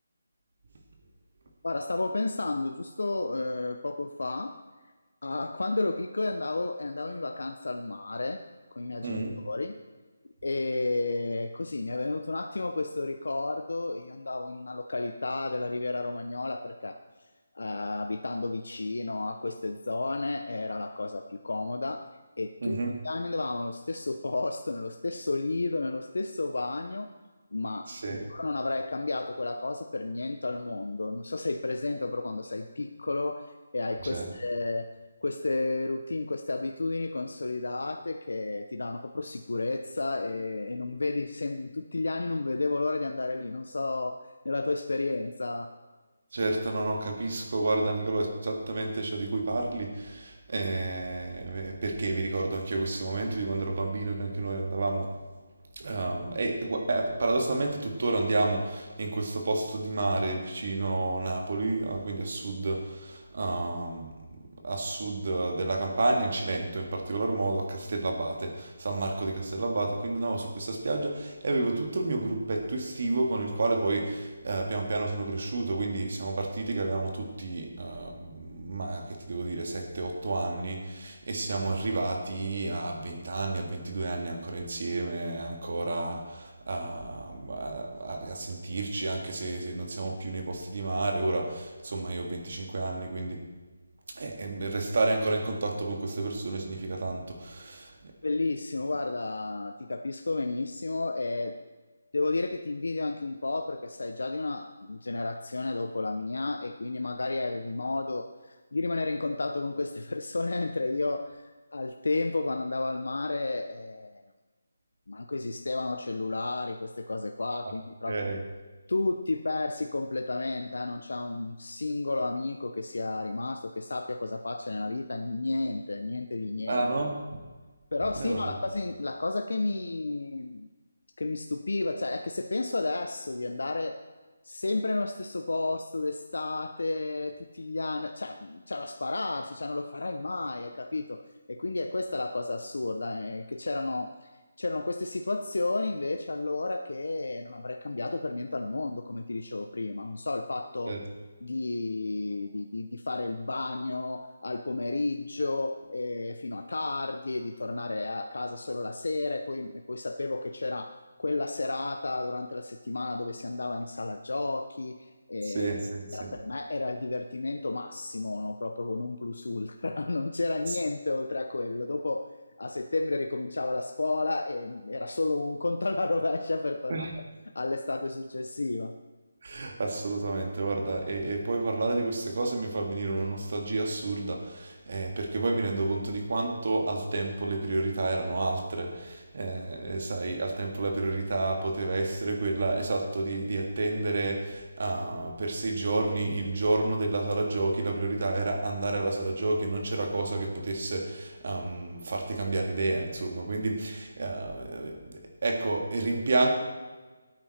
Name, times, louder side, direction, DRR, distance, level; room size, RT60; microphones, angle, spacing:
voice 1, 1.6-4.6 5.2-8.4 8.7-9.2 9.4-9.8 10.4-17.0 17.5-22.1 22.4-22.8 23.0-27.1 27.5-27.9 28.3-34.9 35.2-44.2 44.4-45.7 98.2-101.6 102.1-111.4 111.7-114.2 115.1-118.2 118.9-126.8 127.9-130.7 131.2-134.0 134.4-141.2 141.5-144.3 144.6-151.0 151.4-160.9 161.2-165.7 166.1-172.3 172.6-177.2 177.5-178.9, left 2 dB, 80° left, 6 dB, 0.7 m, -32 dB
voice 2, 9.0-9.4 22.6-22.9 27.9-28.3 34.1-34.2 46.3-55.1 55.8-64.4 64.6-93.4 94.2-98.1 118.1-118.4 126.7-127.2 128.2-128.5 150.8-151.0 165.5-166.4 176.9-177.1 179.4-206.5, right 2 dB, 50° right, 2 dB, 2.1 m, -30 dB
16.5 x 8.9 x 4.3 m, 1.3 s
hypercardioid pair, 175°, 0 cm